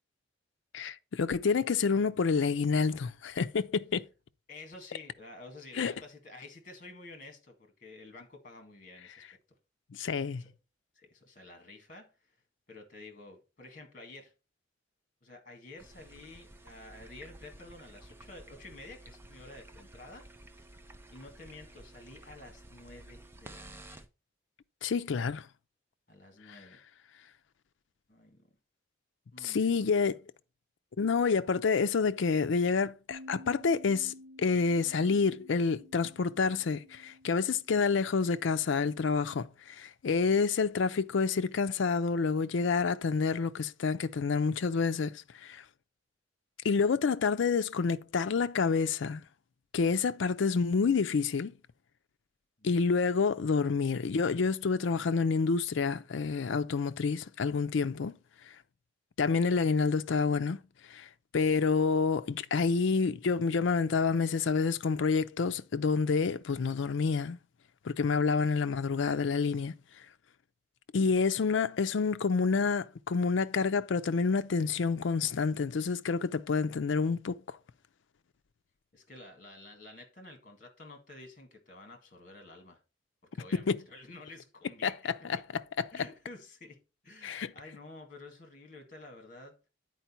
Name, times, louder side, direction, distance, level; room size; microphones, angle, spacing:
voice 1, 0.7-4.1 5.8-5.9 9.9-10.5 24.8-25.5 29.4-30.2 31.0-45.6 46.6-49.2 49.7-51.5 52.6-58.2 59.2-60.6 60.9-61.1 61.3-67.4 67.8-69.7 70.9-77.4 83.7-83.8 84.8-84.9 85.2-85.4 85.8-85.9 87.2-87.5, left 5 dB, 80° left, 0.4 m, -28 dB
voice 2, 4.5-9.2 10.4-10.5 11.0-12.4 12.7-14.3 15.2-20.3 21.1-24.0 26.1-26.8 28.1-28.5 29.3-29.8 52.6-52.7 78.9-82.8 83.3-85.0 85.3-85.4 85.9-89.6, left 2 dB, 40° left, 1.7 m, -50 dB
sound 1, 15.8-24.1, right 1 dB, 10° right, 0.5 m, -52 dB
Bass guitar, 33.1-39.3, left 1 dB, 75° right, 0.9 m, -53 dB
9.2 x 4.5 x 4.4 m
head